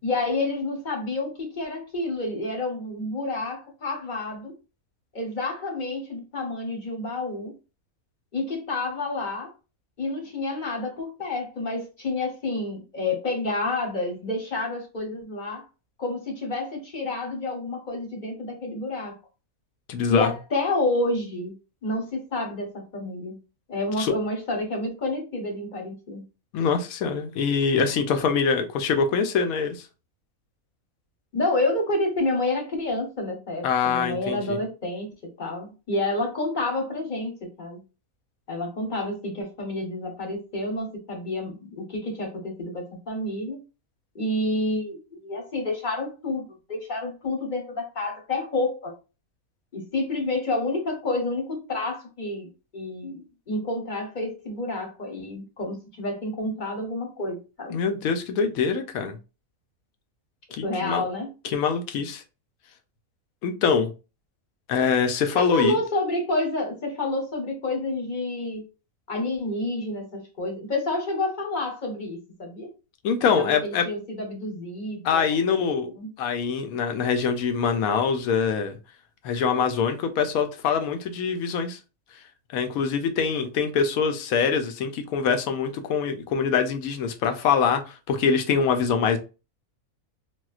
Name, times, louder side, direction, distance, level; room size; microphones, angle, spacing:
voice 1, 0.0-4.5 5.1-7.5 8.3-9.5 10.0-15.6 16.0-19.2 20.1-21.5 21.8-23.4 23.7-26.2 31.3-35.1 35.4-37.8 38.5-43.6 44.1-49.0 49.7-57.8 60.6-61.3 65.3-68.6 69.1-72.7 73.3-76.1, left 2 dB, 40° left, 0.9 m, -29 dB
voice 2, 19.9-20.3 24.0-24.1 26.5-29.9 33.6-34.6 57.7-59.2 60.5-61.1 61.4-62.2 63.4-63.9 64.7-65.8 73.0-73.9 75.0-75.9 76.2-78.8 79.2-81.8 82.5-89.2, left 6 dB, 80° left, 1.0 m, -24 dB
4.1 x 2.1 x 2.4 m
omnidirectional pair, 1.5 m